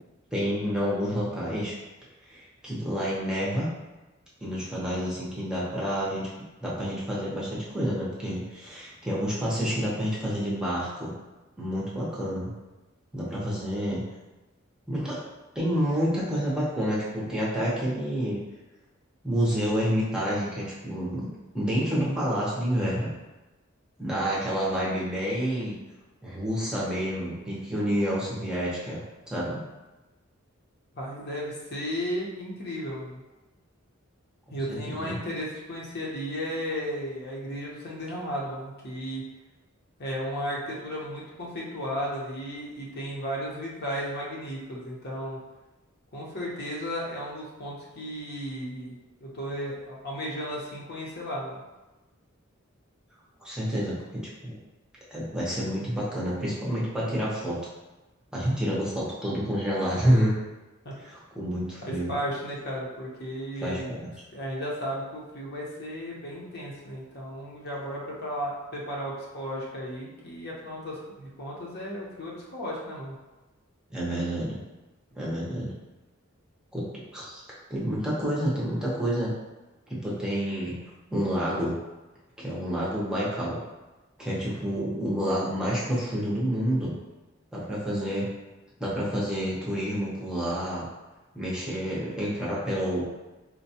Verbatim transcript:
Tem em alguns locais que lá em neva e nos canais assim que dá pra gente, dá pra gente fazer bastante coisa, né? Porque tem alguns passeios que dá pra gente fazer de barco, muito bacana. Dá pra fazer muita, tem muita coisa bacana, tipo, tem até aquele museu Hermitage que é tipo dentro do Palácio de Inverno. Dá aquela vibe bem russa mesmo, e que União Soviética, sabe? Ah, deve ser incrível. Com Eu tenho um certeza. interesse de conhecer ali é a Igreja do Sangue Derramado, mano, que é uma arquitetura muito conceituada ali e tem vários vitrais magníficos. Então, com certeza é um dos pontos que eu estou almejando assim conhecer lá, mano. Com certeza, porque tipo, é- vai ser muito bacana, principalmente pra tirar foto. A gente tirando foto todo congelado, com muito Faz frio. parte, né, cara? Faz Porque parte. a gente já sabe que o frio vai ser bem intenso, né? Então já bora preparar, preparar o psicológico aí, que afinal das- de contas é o frio é psicológico, né, mano? É verdade, é verdade. Co- Tem muita coisa, tem muita coisa. Tipo, tem um lago, que é um lago Baikal, que é tipo o lago mais profundo do mundo. Dá pra fazer, dá pra fazer turismo por lá, mexer, entrar pelo,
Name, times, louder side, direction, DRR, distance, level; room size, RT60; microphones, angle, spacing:
voice 1, 0.3-1.7 2.3-3.7 4.4-6.3 6.6-11.1 11.6-12.5 13.1-14.0 14.9-15.2 15.5-18.4 19.2-21.3 21.5-23.1 24.0-25.7 26.2-29.6 34.5-35.2 53.4-54.5 55.1-57.6 58.3-60.3 61.0-62.1 63.6-64.1 73.9-74.6 75.1-75.7 76.7-76.8 77.1-77.4 77.7-79.3 79.9-80.7 81.1-81.8 82.4-83.6 84.2-86.9 87.5-88.3 88.8-90.9 91.3-93.0, equal, 5° right, -7 dB, 0.7 m, -28 dB
voice 2, 30.9-33.2 34.5-39.2 40.0-45.4 46.1-51.6 60.8-60.9 62.1-63.9 64.3-73.2, equal, 50° left, -4 dB, 0.8 m, -34 dB
4.4 x 2.2 x 2.8 m, 1.1 s
head